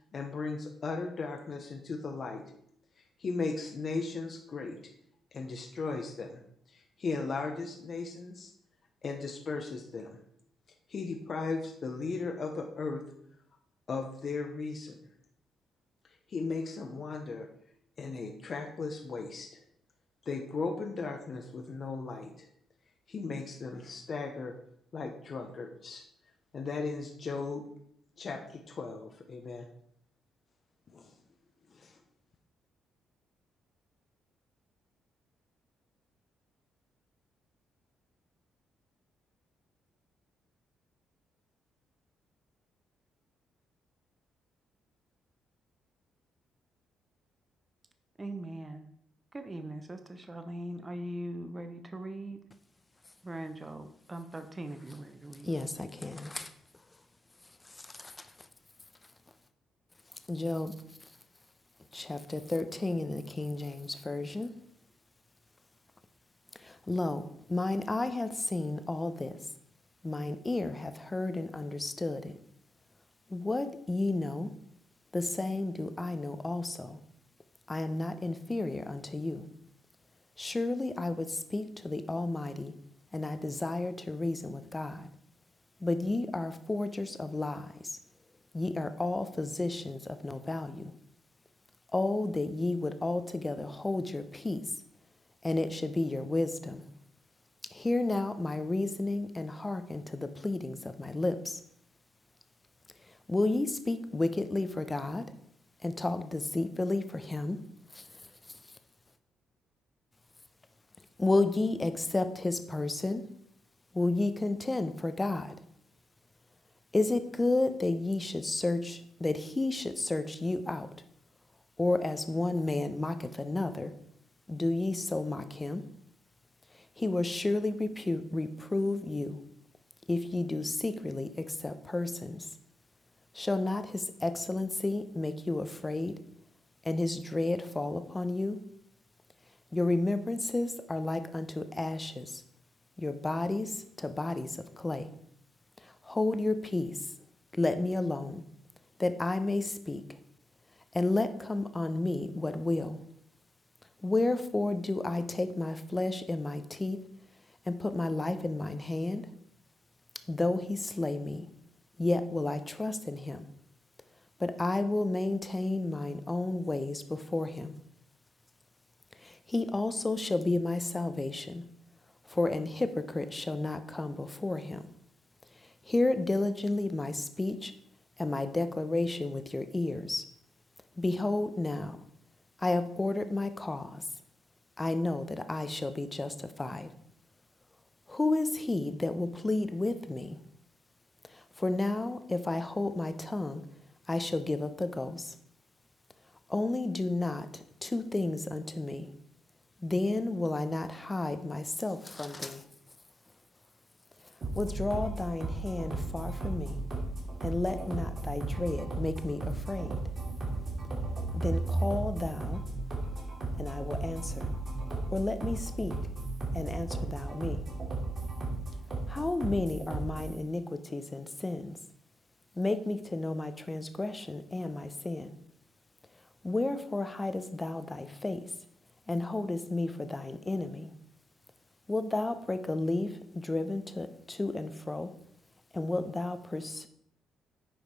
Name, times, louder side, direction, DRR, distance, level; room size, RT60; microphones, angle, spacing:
voice 1, 0.1-2.4 3.2-4.8 5.3-6.4 6.7-8.5 9.0-10.2 10.9-13.0 13.9-15.0 16.3-17.5 18.0-19.6 20.3-22.5 23.1-24.5 24.9-26.0 26.5-27.6 28.2-29.7 30.9-31.1 31.7-32.0, left 4 dB, 45° left, 4 dB, 1.0 m, -37 dB
voice 2, 48.2-48.9 49.3-52.4 53.2-55.5, right 1 dB, 20° right, 8 dB, 1.0 m, -41 dB
voice 3, 55.4-56.5 57.6-58.5 60.3-60.7 61.9-64.5 66.6-69.4 70.0-72.4 73.3-74.5 75.1-77.0 77.7-79.5 80.4-82.7 83.1-85.1 85.8-88.0 88.5-90.9 91.9-94.6 95.4-96.9 97.7-101.6 103.1-105.2 105.8-107.6 107.9-108.1 108.5-108.6 111.2-113.3 113.9-115.5 116.9-120.9 121.8-123.9 124.5-125.8 127.0-129.4 130.1-132.5 133.3-136.1 136.8-138.6 139.7-142.4 143.0-145.1 145.8-147.1 147.5-148.4 149.0-150.2 150.9-153.0 154.0-157.0 157.6-159.3 160.3-161.5 162.0-163.4 164.4-167.8 169.2-171.6 172.2-174.8 175.6-177.7 178.2-180.2 181.0-182.0 182.6-184.1 184.8-186.9 188.1-190.4 191.3-193.6 194.1-195.3 196.5-199.1 199.8-202.6 204.2-206.8 207.4-210.0 211.3-212.6 213.6-214.5 215.1-216.0 216.5-217.6 219.1-221.8 222.5-225.3 226.4-228.5 229.1-230.9 231.9-235.1 235.7-236.9, left 2 dB, 20° left, 10 dB, 0.9 m, -32 dB
sound 1, 204.4-220.4, right 2 dB, 35° right, 3.5 m, -35 dB
9.1 x 5.1 x 4.8 m, 0.68 s
cardioid pair, 90°, 0 cm